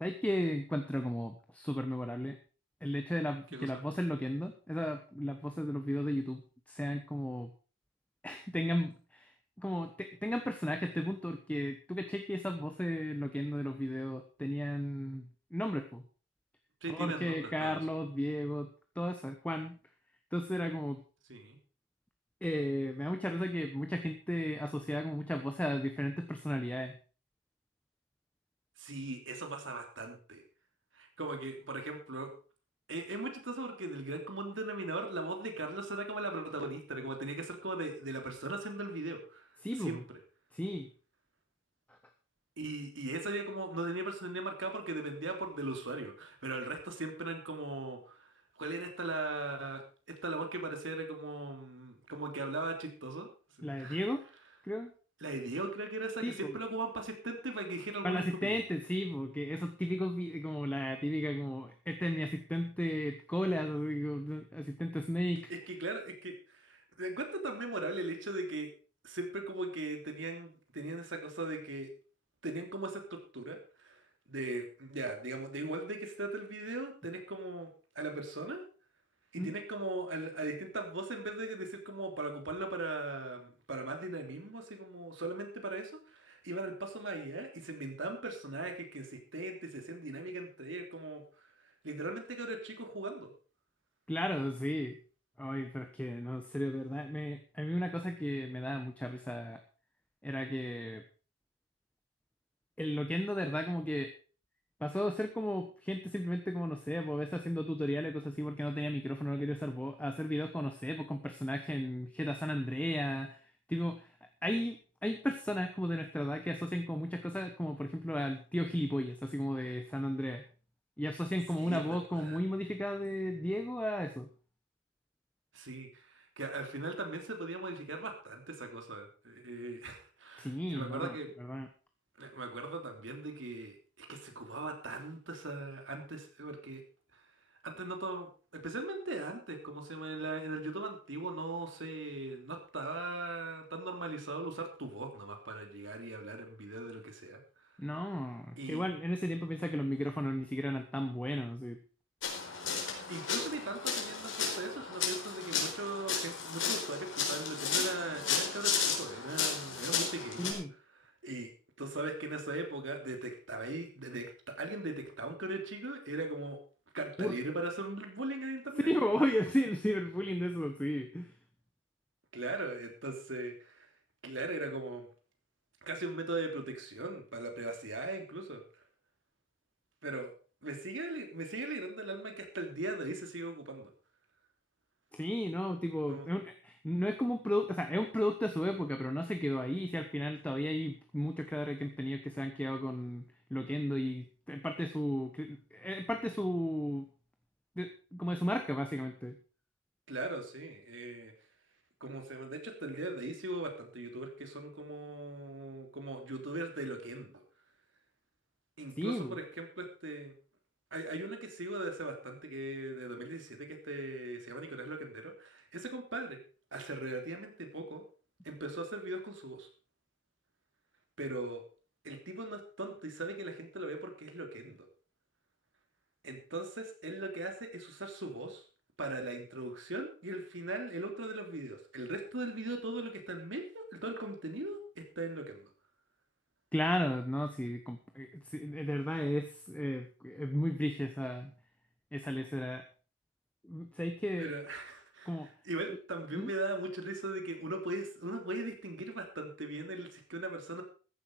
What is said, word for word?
¿Sabes qué encuentro como súper memorable? El hecho de la- ¿Qué que las cosa? voces loquendo, esas, las voces de los videos de YouTube, sean como, tengan, como, te- tengan personaje a este punto, porque tú caché que esas voces loquendo de los videos tenían nombres, pues. Sí, tienen Jorge, nombres todos. Carlos, Diego, todo eso, Juan. Entonces era como, Sí. eh, me da mucha risa que mucha gente asociaba como muchas voces a diferentes personalidades. Sí, eso pasa bastante. Como que, por ejemplo, es, es muy chistoso porque del gran común denominador, la voz de Carlos era como la protagonista, era como tenía que ser como de, de la persona haciendo el video. Sí, pues, Siempre. sí. Y, y eso ya como no tenía personalidad marcada porque dependía por del usuario. Pero el resto siempre eran como. ¿Cuál era esta la. Esta la voz que parecía era como. Como que hablaba chistoso? Sí. La de Diego, creo. La de Diego creo que era esa Sí, que siempre pues. lo ocupaban para asistente para que dijera Para alguna el estupidez. asistente, sí, porque esos típicos, vi- como la típica, como, este es mi asistente cola, así como, asistente Snake. Es que claro, es que me encuentro tan memorable el hecho de que siempre como que tenían, tenían esa cosa de que tenían como esa estructura de, ya, digamos, de igual de que se trata el video, tenés como a la persona y ¿Mm? tienes como a, a distintas voces en vez de decir como para ocuparla para, para más dinamismo, así como solamente para eso, iban al paso más allá y se inventaban personajes que existentes, se hacían dinámica entre ellos, como literalmente cabros chicos jugando. Claro, sí. Ay, pero es que, no, en serio, de verdad, me, a mí una cosa que me daba mucha risa era que el Loquendo, de verdad, como que pasó a ser como gente simplemente como, no sé, pues ves haciendo tutoriales, cosas así, porque no tenía micrófono, no quería usar voz, a hacer videos como, no sé, pues con personajes en G T A San Andreas. Tipo, hay, hay personas como de nuestra edad que asocian con muchas cosas, como por ejemplo al tío gilipollas, así como de San Andreas. Y asocian como Sí, una es voz como muy verdad. modificada de Diego a eso. Sí, que al final también se podía modificar bastante esa cosa. Eh, y Sí, me acuerdo no, de que, verdad. me acuerdo también de que es que se ocupaba tanto esa, antes, porque antes no todo, especialmente antes, como se llama, en, la- en el YouTube antiguo no se, no estaba tan normalizado el usar tu voz nomás para llegar y hablar en video de lo que sea. No, es que igual Y en ese tiempo piensa que los micrófonos ni siquiera eran tan buenos. Sí. incluso ni tanto teniendo en cuenta eso, sino pienso de que muchos, gen- muchos usuarios que usaban Nintendo era, eran cabros chicos, eran, eran muy pequeños. Sí, Y tú sabes que en esa época detectaba ahí, detecta, alguien detectaba un cabrón chico, era como carta pu- libre para hacer un bullying en sí, internet. obvio, sí, el ciberbullying de eso, sí. Claro, entonces, claro, era como casi un método de protección para la privacidad incluso. Pero me sigue, ale- me sigue alegrando el alma que hasta el día de hoy se sigue ocupando. Sí, no, tipo, es Como, un- no es como un producto, o sea, es un producto de su época, pero no se quedó ahí. Si al final todavía hay muchos creadores de contenido que se han quedado con Loquendo y es parte de su, es parte de su, de- como de su marca, básicamente. claro, sí. eh, como se, de hecho, hasta el día de hoy sigo bastante youtubers que son como, como youtubers de Loquendo. Incluso, por Sí, ejemplo, este. Hay, hay uno que sigo desde hace bastante, que de dos mil diecisiete, que este, se llama Nicolás Loquendero. Ese compadre, hace relativamente poco, empezó a hacer videos con su voz. Pero el tipo no es tonto y sabe que la gente lo ve porque es Loquendo. Entonces, él lo que hace es usar su voz para la introducción y el final, el otro de los videos. El resto del video, todo lo que está en medio, todo el contenido, está en Loquendo. claro, no, sí, com- eh, sí, de verdad es, eh, es muy brígida esa, esa lecera. ¿Sabéis Pero que, como, igual también ¿Mm? me da mucha risa de que uno puede, uno puede distinguir bastante bien el, si es que una persona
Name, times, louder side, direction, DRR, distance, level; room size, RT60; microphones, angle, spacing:
voice 1, 0.0-2.4 2.8-6.4 6.7-7.5 8.2-9.3 9.6-16.0 16.9-18.7 18.9-19.8 20.3-21.0 22.4-26.9 39.6-40.0 40.5-40.9 41.9-42.0 53.6-54.2 54.6-54.9 56.2-56.5 58.0-65.5 79.4-79.5 94.1-95.0 95.4-99.6 100.2-101.0 102.8-104.1 104.8-113.4 113.7-114.1 114.4-120.4 121.0-124.3 130.4-131.7 147.8-151.8 160.4-160.7 167.2-167.4 168.9-171.4 185.1-193.2 193.5-197.1 197.8-199.4 209.0-209.4 236.7-241.5 242.1-242.8 243.6-244.5 245.3-245.5 246.3-246.5, equal, 5° left, 6 dB, 1.1 m, -34 dB
voice 2, 16.8-17.8 21.3-21.6 28.8-30.4 30.9-32.3 32.9-39.5 39.8-40.0 42.6-49.8 50.2-53.3 53.8-54.0 55.2-58.6 65.7-68.7 69.0-71.9 72.4-74.0 74.3-77.7 77.9-78.6 79.3-91.2 91.8-93.3 121.6-122.4 125.5-131.3 132.2-136.8 137.1-137.2 137.6-147.4 148.6-148.8 152.9-160.6 161.2-161.5 161.8-166.6 166.9-168.9 172.3-173.9 174.2-175.1 175.8-178.6 180.0-180.3 180.6-183.9 186.1-186.3 200.1-201.3 202.0-207.4 208.8-210.3 210.9-216.4 216.7-218.0 218.4-219.7 221.2-221.6 222.0-224.8 226.2-228.6 229.0-235.7 244.4-245.3 245.6-250.8, right 2 dB, 75° right, 4 dB, 3.2 m, -39 dB
sound 1, 152.2-160.5, left 6 dB, 75° left, 4.3 m, -34 dB
14.5 x 10.5 x 4.7 m, 0.37 s
head